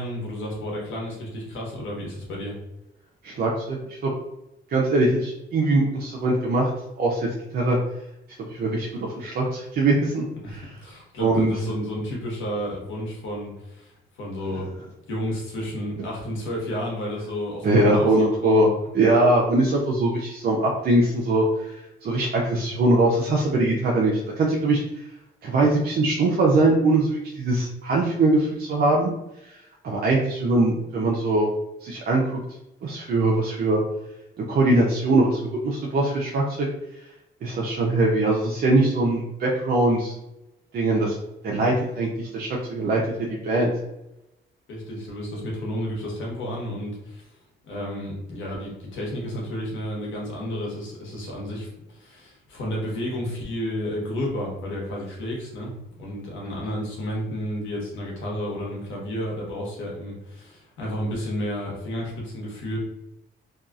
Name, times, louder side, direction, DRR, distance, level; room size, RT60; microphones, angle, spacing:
voice 1, 0.0-2.5 10.4-14.7 15.1-18.1 44.7-55.7 56.0-62.8, equal, 80° left, -2 dB, 1.0 m, -31 dB
voice 2, 3.2-4.1 4.7-6.7 7.0-7.8 8.5-10.3 10.5-10.7 11.2-11.5 17.6-24.8 25.4-29.1 29.4-31.5 31.8-32.4 32.8-33.8 34.5-36.7 37.4-40.1 40.7-41.1 41.4-43.7, right 2 dB, 50° right, -2 dB, 0.5 m, -22 dB
2.7 x 2.3 x 2.4 m, 0.90 s
cardioid pair, 90°, 20 cm